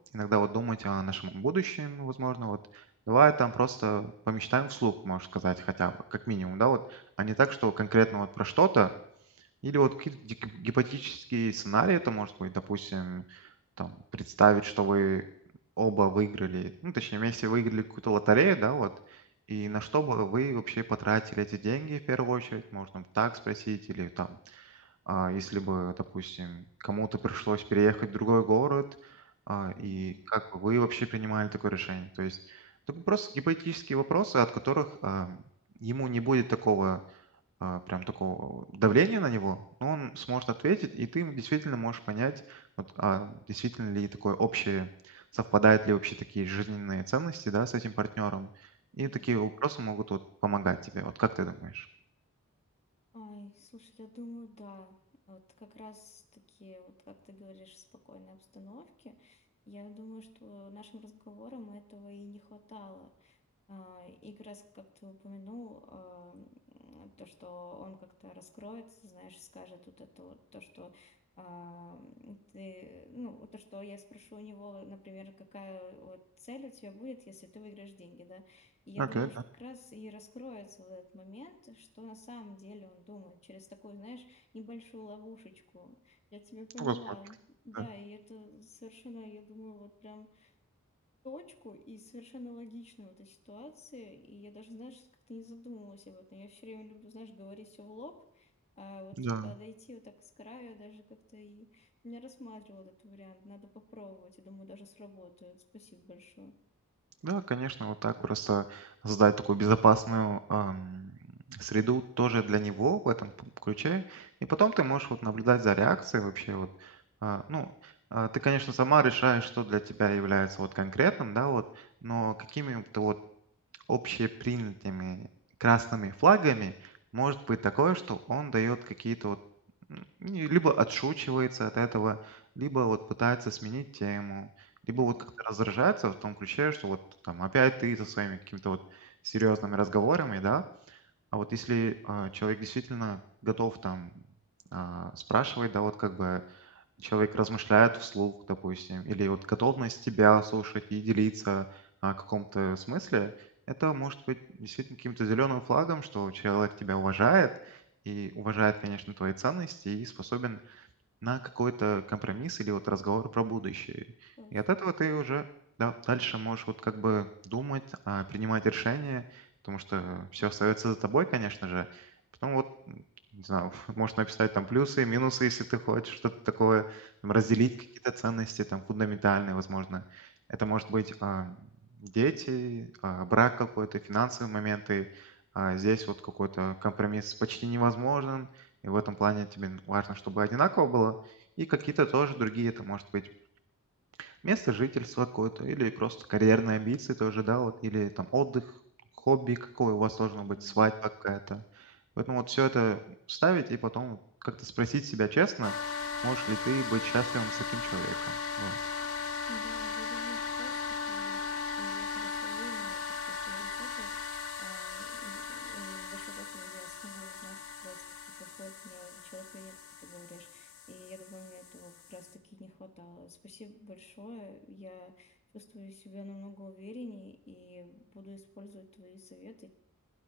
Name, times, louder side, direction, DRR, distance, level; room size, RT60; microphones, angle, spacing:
voice 1, 0.1-5.9 6.3-8.9 9.6-13.5 13.8-15.3 15.8-35.4 35.8-37.2 37.6-42.6 43.0-48.7 49.0-51.9 79.0-79.3 86.8-87.0 87.7-87.8 99.2-99.5 107.2-111.1 111.5-113.3 113.6-114.3 114.6-123.1 123.9-125.3 125.6-129.4 129.9-135.1 135.4-137.0 137.2-141.0 141.3-144.1 144.7-146.7 147.0-153.5 153.8-160.9 161.2-163.9 164.2-165.4 165.8-172.1 172.4-172.9 173.3-177.7 178.2-180.3 180.6-181.6 182.0-193.2 194.2-198.8 199.1-200.9 201.2-202.0 202.3-203.0 203.3-204.2 204.6-206.0 206.2-208.7, right 5 dB, 65° right, 13 dB, 0.6 m, -29 dB
voice 2, 29.7-30.2 49.0-49.3 53.1-55.0 55.3-63.4 63.7-66.5 66.8-87.4 87.6-90.5 91.2-98.5 98.8-99.2 99.4-106.5 134.9-135.3 164.4-164.8 177.4-177.7 200.4-200.9 209.5-229.7, left 2 dB, 30° left, 5 dB, 1.6 m, -49 dB
sound 1, 205.6-222.3, left 5 dB, 65° left, 1.7 m, -37 dB
21.0 x 16.0 x 3.0 m, 0.73 s
head